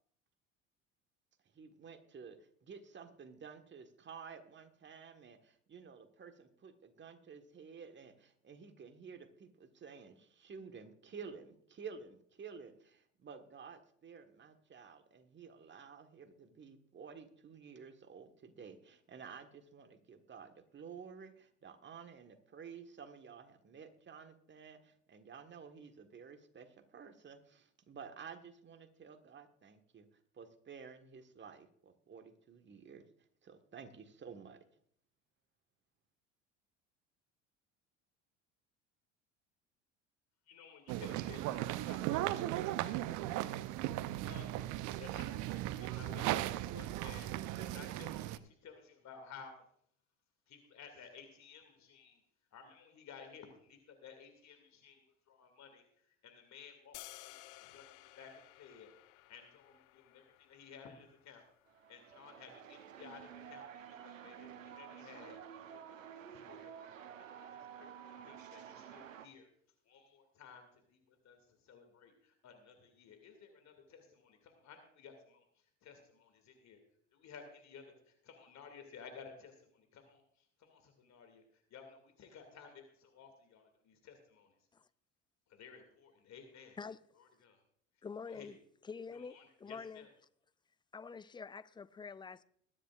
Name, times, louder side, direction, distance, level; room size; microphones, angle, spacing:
voice 1, 1.5-30.1 30.3-33.1 33.4-34.6, right 6 dB, 30° right, 1.5 m, -52 dB
voice 2, 40.5-43.9 44.2-49.7 50.5-52.2 52.5-55.8 56.2-57.4 57.7-57.9 58.2-58.3 58.6-58.9 59.3-61.4 61.9-65.4 65.9-66.7 67.2-69.5 69.9-75.4 75.8-76.8 77.1-81.4 81.7-84.5 85.5-86.8 87.4-87.6 88.3-88.5 89.2-90.1, left 6 dB, 45° left, 2.4 m, -56 dB
sound 1, 40.9-48.4, right 14 dB, 50° right, 0.7 m, -37 dB
sound 2, 56.9-63.0, left 17 dB, 60° left, 0.8 m, -57 dB
sound 3, 61.7-69.3, right 8 dB, 85° right, 0.9 m, -51 dB
voice 3, 88.0-88.6 88.8-90.1 90.9-92.4, left 5 dB, 15° left, 0.3 m, -46 dB
21.5 x 10.0 x 2.5 m
hypercardioid pair, 65°, 38 cm